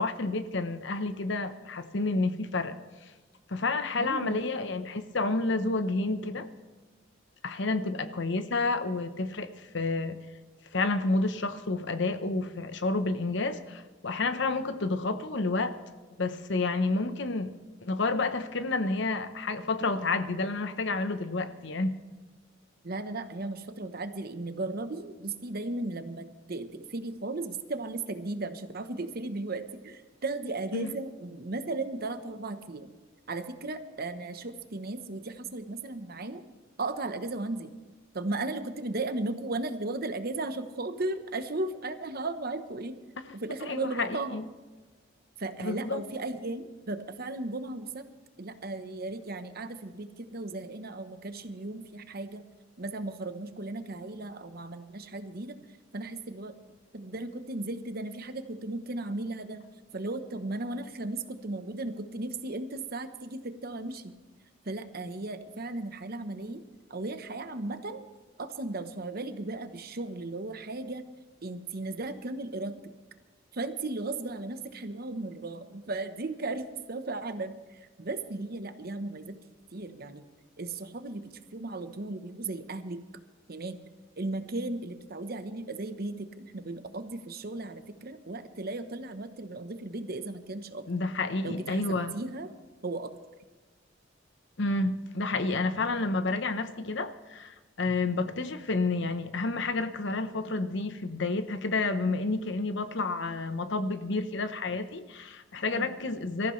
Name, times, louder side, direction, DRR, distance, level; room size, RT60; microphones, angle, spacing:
voice 1, 0.0-3.1 3.5-6.5 7.4-10.2 10.7-15.7 16.2-17.5 17.8-22.0 30.7-30.9 43.6-44.4 45.6-46.0 90.9-92.1 94.6-106.5, left 3 dB, 65° left, 10 dB, 1.0 m, -30 dB
voice 2, 4.0-4.4 22.8-32.9 33.3-36.4 36.8-37.7 38.1-43.0 43.3-44.4 45.4-48.0 48.4-52.4 52.8-55.6 55.9-56.5 56.9-59.6 59.9-64.1 64.6-66.6 66.9-68.0 68.4-71.1 71.4-72.8 73.5-79.4 79.7-80.2 80.6-83.0 83.5-83.8 84.2-90.9 91.4-92.5 92.8-93.1 105.7-105.9, right 2 dB, 50° right, 9 dB, 1.0 m, -36 dB
23.5 x 14.5 x 3.3 m, 1.3 s
head